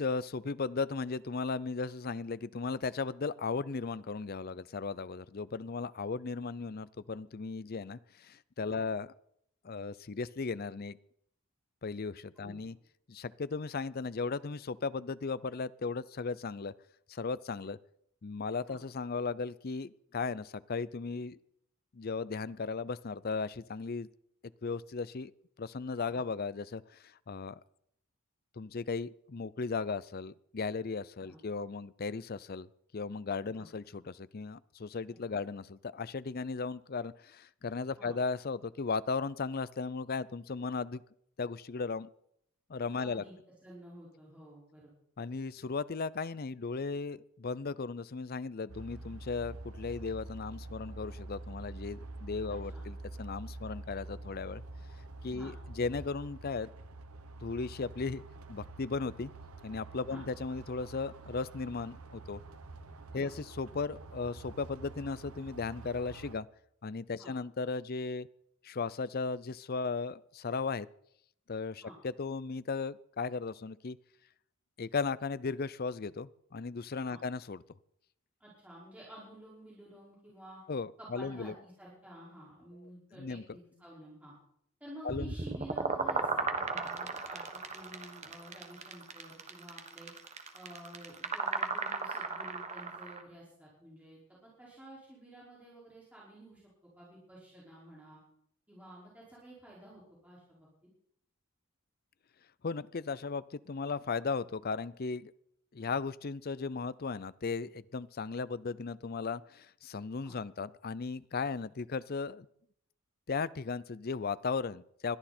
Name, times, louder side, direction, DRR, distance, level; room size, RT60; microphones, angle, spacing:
voice 1, 0.0-9.1 9.6-11.0 11.8-12.7 13.1-16.7 17.1-17.8 18.2-21.4 21.9-24.1 24.6-25.3 25.6-27.6 28.6-32.7 32.9-41.0 41.4-42.1 42.7-43.2 45.2-54.6 55.2-56.7 57.4-58.2 58.5-59.3 59.6-62.4 63.1-66.5 66.8-68.3 68.6-70.9 71.5-74.0 74.8-77.6 80.7-81.5 83.2-83.4 85.0-85.3 102.6-105.3 105.7-112.5 113.3-115.2, left 4 dB, 45° left, 18 dB, 0.5 m, -36 dB
voice 2, 12.3-12.7 18.7-18.8 26.1-26.2 31.3-31.4 33.5-33.7 38.0-38.2 43.0-43.3 43.6-44.9 52.5-52.8 55.4-55.5 60.1-60.2 63.2-63.3 67.2-67.3 71.8-72.0 77.1-77.2 78.4-80.6 81.0-84.4 84.8-90.1 90.5-96.6 97.0-98.2 98.7-100.7 110.2-110.4, right 1 dB, 5° right, -7 dB, 5.3 m, -51 dB
sound 1, 48.7-66.4, right 2 dB, 85° right, 1.2 m, -47 dB
sound 2, 85.1-93.2, right 4 dB, 30° right, 1.4 m, -35 dB
21.5 x 13.0 x 4.4 m, 0.71 s
head